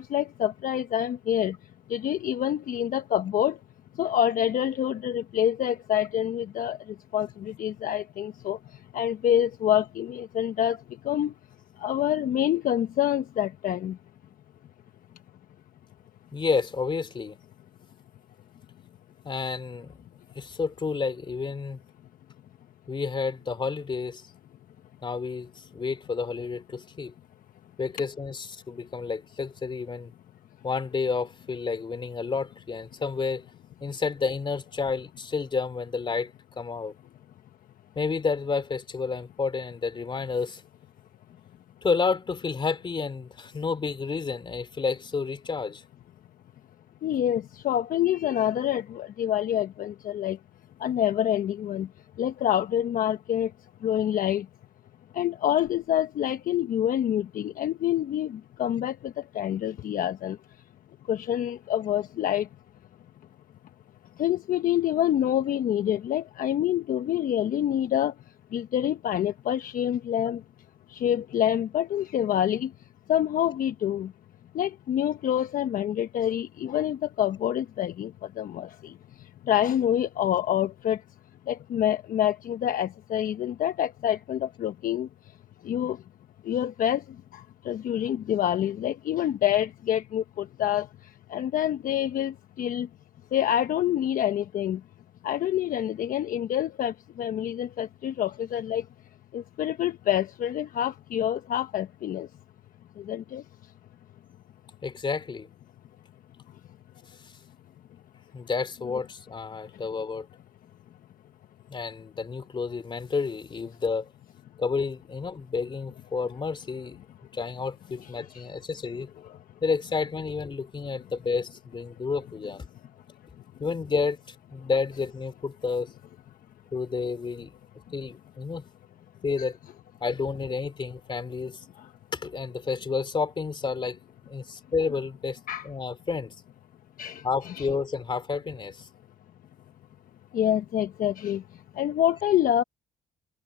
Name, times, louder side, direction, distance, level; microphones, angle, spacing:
voice 1, 0.0-1.6 1.9-3.6 4.0-6.8 7.1-8.6 8.9-10.8 11.0-11.3 11.8-14.0 47.0-50.4 50.8-51.9 52.2-53.5 53.8-54.5 55.1-60.4 61.1-62.5 64.2-68.1 68.5-70.4 70.9-72.7 73.1-74.1 74.5-78.9 79.5-81.0 81.5-85.1 85.6-86.0 86.4-87.0 87.3-90.9 91.3-92.9 93.3-94.8 95.2-98.8 99.3-102.3 103.0-103.4 118.0-118.4 119.2-119.3 129.4-129.5 135.5-135.7 137.0-137.2 140.3-141.4 141.8-142.6, left 11 dB, 55° left, 1.0 m, -26 dB
voice 2, 16.3-17.4 19.2-19.9 20.3-21.8 22.9-24.2 25.0-27.1 27.8-30.1 30.6-33.4 33.8-36.3 36.6-36.9 37.9-40.6 41.8-45.8 104.8-105.5 108.3-110.3 111.7-114.1 114.6-117.0 117.3-119.1 119.6-122.6 123.6-125.9 126.7-127.5 127.9-128.7 129.2-129.6 130.0-131.6 132.1-134.0 134.2-135.4 135.6-136.3 137.2-138.9, left 5 dB, 30° left, 3.1 m, -30 dB
cardioid pair, 110°, 17 cm